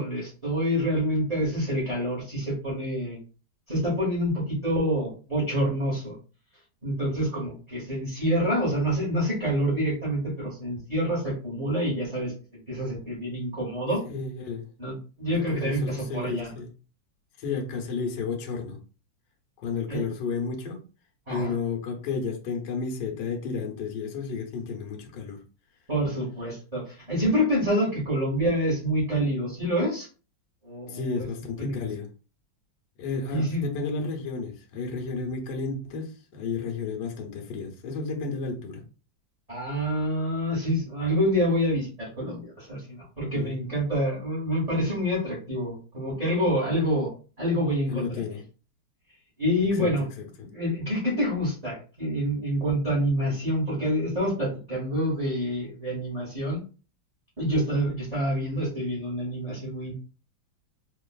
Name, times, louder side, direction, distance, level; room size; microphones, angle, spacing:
voice 1, 0.0-3.2 3.7-6.2 6.8-14.0 14.8-16.5 19.9-20.0 21.3-21.5 25.9-30.1 30.6-31.3 31.6-31.9 33.3-33.6 39.5-47.1 47.4-48.1 49.4-50.1 50.4-56.6 57.4-59.9, equal, 20° right, 1.8 m, -27 dB
voice 2, 14.0-14.7 15.3-16.7 17.4-18.8 19.6-20.8 21.3-25.4 30.9-32.1 33.0-38.8 43.3-43.6 47.9-48.4 49.6-49.9 50.2-50.3, left 4 dB, 65° left, 1.4 m, -32 dB
4.6 x 3.0 x 2.3 m
omnidirectional pair, 2.2 m